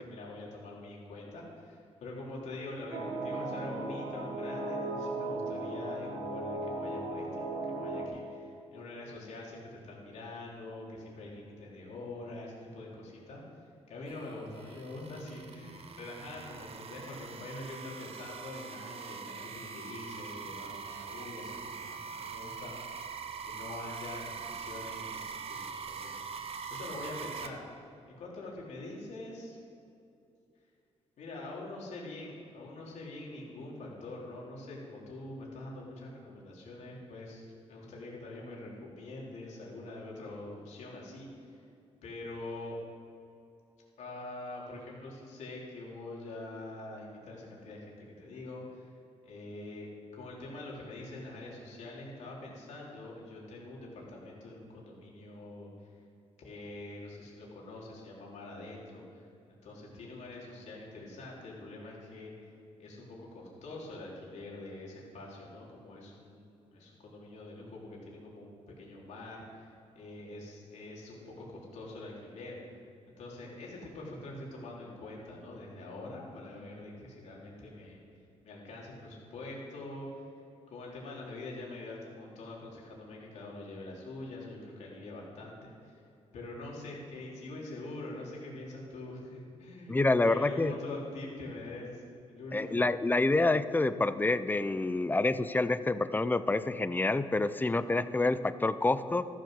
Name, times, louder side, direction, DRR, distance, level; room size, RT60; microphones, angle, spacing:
voice 1, 0.0-13.4 13.9-22.7 23.4-29.6 31.2-41.6 42.0-42.7 44.0-48.9 49.2-49.9 50.1-55.9 56.4-62.5 62.8-72.6 73.1-78.0 78.4-80.2 80.7-86.1 86.3-92.0 92.3-92.9, left 2 dB, 80° left, -4 dB, 3.4 m, -44 dB
sad pad looping (consolidated), 2.9-8.1, right 2 dB, 80° right, 3.0 m, -36 dB
sound 1, 14.1-27.5, right 6 dB, 60° right, 1.0 m, -43 dB
voice 2, 89.9-90.7 92.5-99.3, left 2 dB, 15° left, 13 dB, 0.5 m, -27 dB
14.0 x 7.7 x 6.4 m, 2.6 s
cardioid pair, 95°, 12 cm